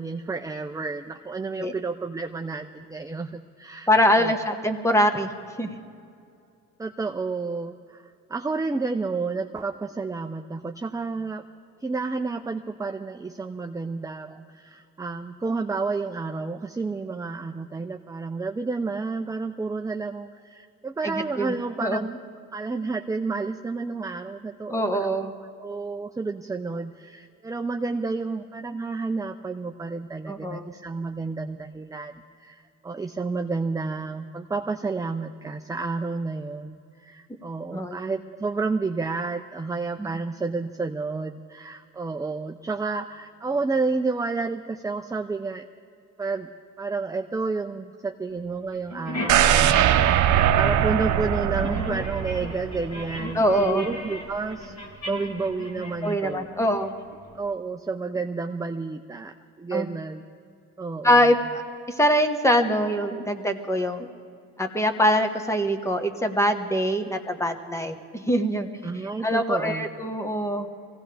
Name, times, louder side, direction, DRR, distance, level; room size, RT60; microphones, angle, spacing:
voice 1, 0.0-3.9 4.2-4.4 6.8-8.0 8.3-11.4 11.8-22.2 22.5-25.3 25.6-45.6 46.2-46.5 46.8-49.7 50.5-54.8 55.0-56.5 57.3-60.2 60.8-61.2 68.8-69.9, right 4 dB, 10° right, 5 dB, 0.5 m, -30 dB
voice 2, 3.9-5.3 5.6-5.7 21.0-21.5 21.8-22.1 24.7-25.3 30.3-30.7 37.7-38.0 40.0-40.1 51.6-51.8 53.3-53.9 56.0-56.9 59.7-59.9 61.0-61.6 61.9-64.1 64.6-68.7 69.2-70.7, equal, 10° left, 6 dB, 1.3 m, -23 dB
sound 1, 48.4-48.5 48.7-57.4, left 1 dB, 50° left, 2.9 m, -37 dB
sound 2, 49.3-53.3 53.6-53.7, right 10 dB, 75° right, 0.7 m, -21 dB
23.5 x 16.5 x 3.4 m, 2.4 s
cardioid pair, 90°, 30 cm